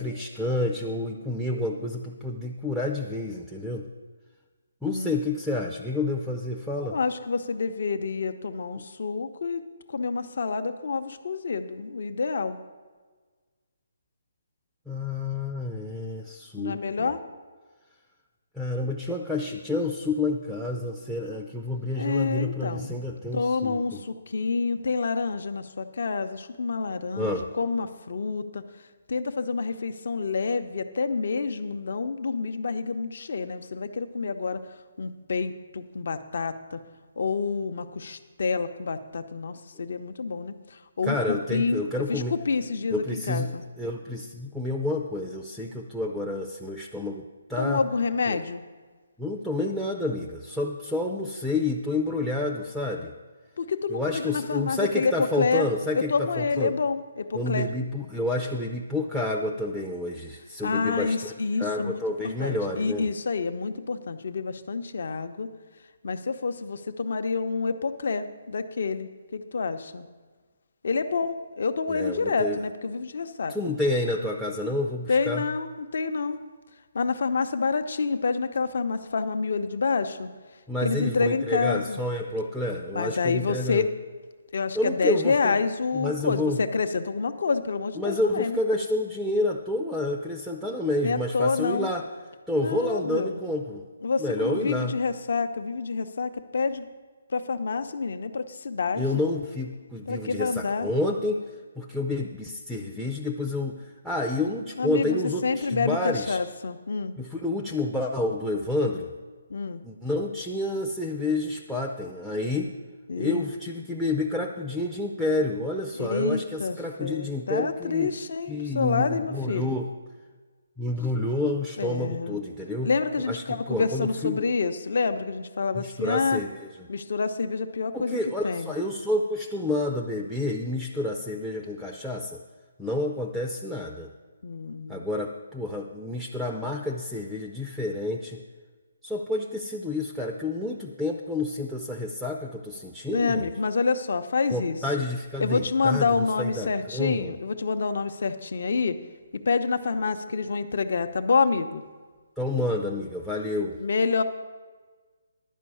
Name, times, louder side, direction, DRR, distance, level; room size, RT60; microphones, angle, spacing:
voice 1, 0.0-3.9 4.8-7.0 14.9-17.1 18.5-24.0 27.2-27.4 39.7-39.8 41.0-42.3 42.9-47.8 48.3-48.4 49.2-53.1 53.9-56.7 57.3-63.1 71.9-72.6 73.5-75.4 80.7-83.9 84.7-85.6 85.9-86.6 88.0-92.1 92.5-93.8 94.2-94.9 98.9-101.4 101.8-106.4 107.2-109.1 109.8-112.7 113.2-118.1 118.5-119.9 120.8-122.9 123.3-124.5 125.7-126.7 127.9-132.4 132.8-134.1 134.9-138.4 139.0-143.5 144.5-147.3 152.4-153.8, left 2 dB, ahead, 1 dB, 0.4 m, -29 dB
voice 2, 6.9-9.6 9.9-12.6 16.6-17.2 21.9-22.9 23.3-28.6 29.1-34.6 35.0-36.8 37.2-41.8 42.1-43.6 47.6-48.6 53.6-55.7 55.9-57.7 60.6-65.5 66.0-70.1 70.8-73.5 75.1-76.4 76.9-80.3 80.8-82.0 82.9-83.9 84.5-88.6 91.0-91.9 92.6-93.4 94.0-96.9 97.3-99.2 100.1-100.9 104.8-105.2 105.4-107.1 109.5-109.8 113.1-113.5 115.9-119.8 121.8-122.4 122.8-126.4 126.9-128.2 128.4-128.7 134.4-135.1 143.1-144.8 145.4-149.0 149.3-151.8 153.8-154.2, left 4 dB, 60° left, 10 dB, 0.7 m, -28 dB
11.0 x 5.5 x 8.4 m, 1.4 s
hypercardioid pair, 170°, 0 cm